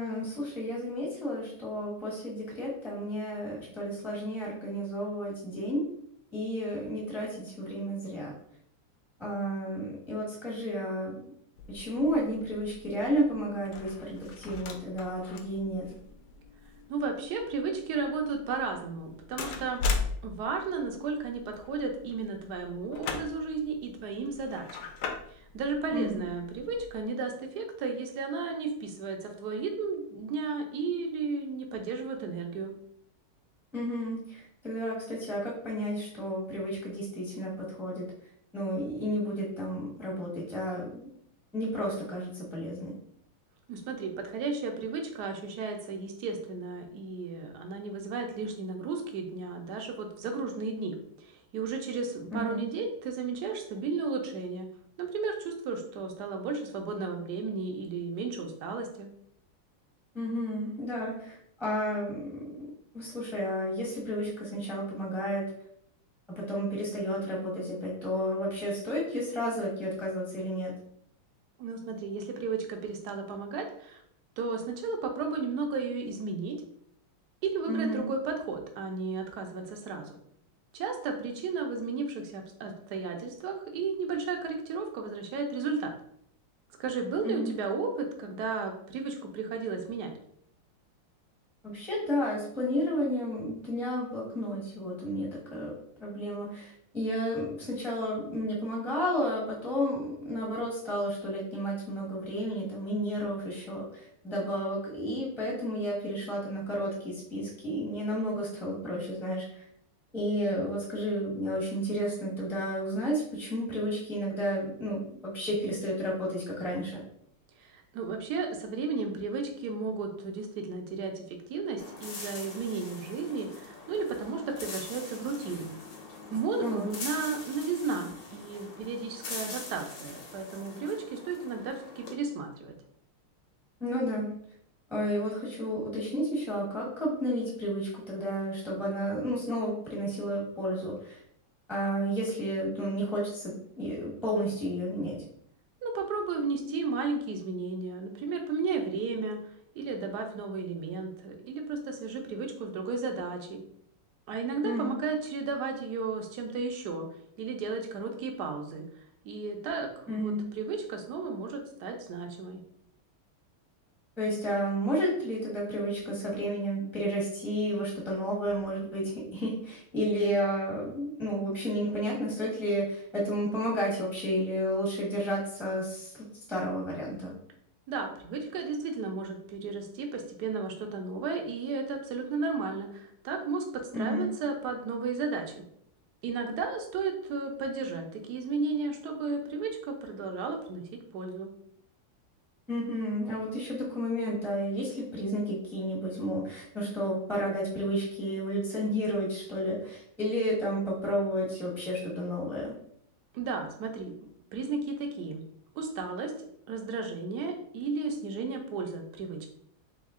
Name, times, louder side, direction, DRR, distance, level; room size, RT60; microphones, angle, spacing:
voice 1, 0.0-5.8 6.3-8.3 9.2-11.2 11.7-15.8 25.9-26.2 33.7-38.1 38.5-41.1 41.5-42.9 52.3-52.6 60.1-62.7 62.9-65.4 66.3-70.7 77.7-78.0 87.2-87.5 91.6-95.7 96.0-109.6 110.1-117.0 126.6-126.9 133.8-134.3 134.9-141.2 141.7-145.2 154.6-154.9 160.1-160.4 164.2-177.3 183.9-184.3 192.7-202.7, equal, ahead, -5 dB, 0.7 m, -32 dB
sound 1, 11.6-27.0, left 4 dB, 80° left, 1.5 m, -40 dB
voice 2, 16.9-19.8 20.2-24.7 25.3-32.7 43.7-54.7 55.0-59.1 71.6-74.0 74.4-76.6 77.4-80.2 80.7-85.9 86.8-90.1 117.6-125.7 126.3-132.7 145.8-149.4 149.7-153.6 154.3-157.1 157.4-158.9 159.2-162.6 177.9-183.6 183.9-185.6 186.2-191.5 203.3-204.1 204.5-205.4 205.7-206.3 206.7-209.5, right 4 dB, 65° right, 3 dB, 1.0 m, -34 dB
sound 2, 121.8-132.1, left 3 dB, 60° left, 1.4 m, -43 dB
3.6 x 3.1 x 3.6 m, 0.68 s
omnidirectional pair, 2.4 m